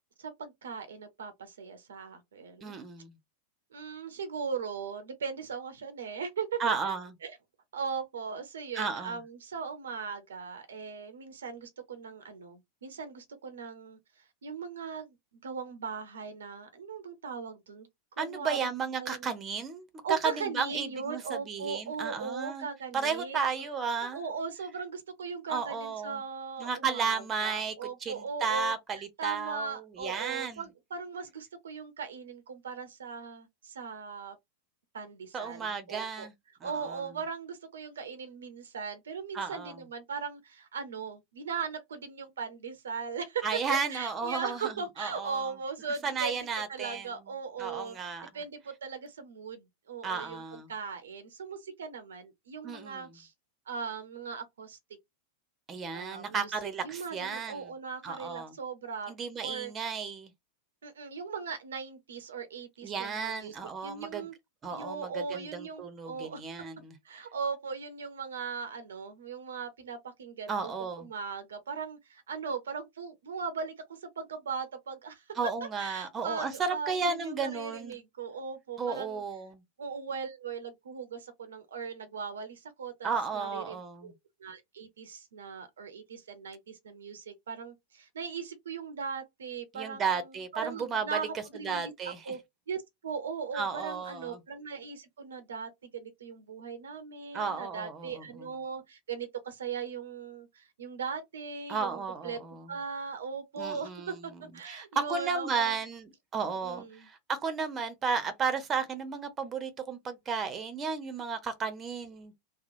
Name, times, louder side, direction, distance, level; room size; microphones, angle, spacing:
voice 1, 0.2-2.9 3.7-6.9 7.2-7.4 7.7-14.0 14.4-15.1 15.4-17.9 18.2-18.6 19.0-19.3 20.0-23.5 24.1-28.7 29.2-34.4 34.9-36.3 36.6-46.4 46.7-50.4 50.7-53.3 53.7-54.8 55.9-56.5 56.8-59.1 59.4-59.7 60.8-63.6 63.8-64.3 64.7-66.4 67.0-70.7 71.0-75.2 75.8-79.2 79.8-84.1 84.4-92.4 92.7-102.4 102.7-105.8 106.5-107.1, right 5 dB, 65° right, 0.6 m, -39 dB
voice 2, 2.6-3.1 6.6-7.1 8.7-9.2 18.2-22.7 22.9-24.2 25.5-26.2 26.6-27.7 28.0-30.6 35.3-36.3 36.6-37.0 39.3-39.7 43.4-45.5 46.0-47.1 47.6-48.3 50.0-50.7 52.6-53.1 55.7-57.7 58.0-58.5 59.1-60.3 62.8-64.3 64.6-66.9 70.5-71.1 75.4-78.0 78.8-79.6 83.0-84.1 89.7-91.2 91.6-92.3 93.5-94.4 97.3-98.3 101.7-102.7 103.6-104.3 104.7-106.1 106.3-112.3, right 5 dB, 25° right, 0.7 m, -33 dB
2.9 x 2.2 x 2.6 m
figure-of-eight pair, 90°, 0 cm